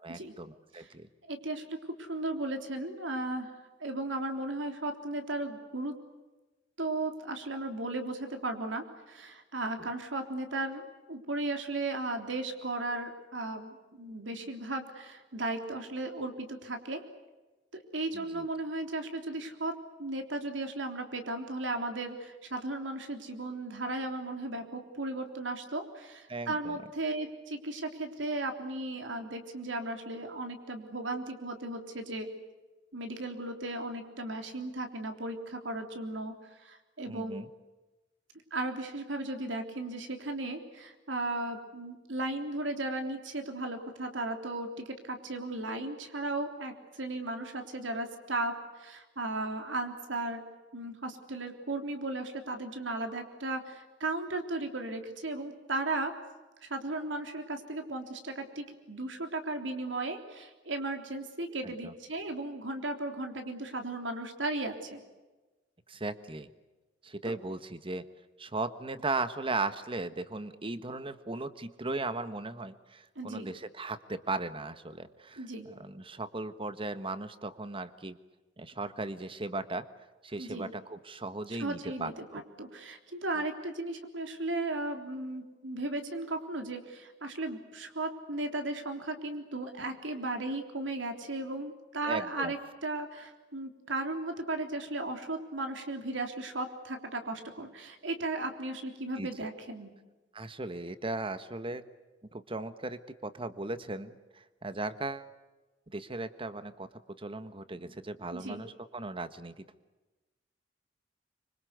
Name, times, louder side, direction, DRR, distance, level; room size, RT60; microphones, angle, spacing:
voice 1, 0.0-1.1 18.1-18.5 26.3-26.8 37.1-37.5 61.6-61.9 65.9-66.5 67.0-68.0 68.4-78.2 78.6-79.8 80.2-82.4 92.0-92.5 99.2-99.3 100.3-101.8 102.3-105.3 105.9-106.9 107.2-109.6, right 2 dB, 30° right, 12 dB, 1.4 m, -37 dB
voice 2, 1.3-3.5 3.8-5.9 6.8-17.0 17.7-19.7 20.0-32.3 32.9-37.3 38.5-50.4 50.7-56.1 56.6-65.0 67.2-67.3 73.1-73.5 75.4-75.7 80.4-80.7 81.6-99.9 108.3-108.6, right 2 dB, 80° right, 5 dB, 3.5 m, -36 dB
25.5 x 25.0 x 8.2 m, 1.1 s
head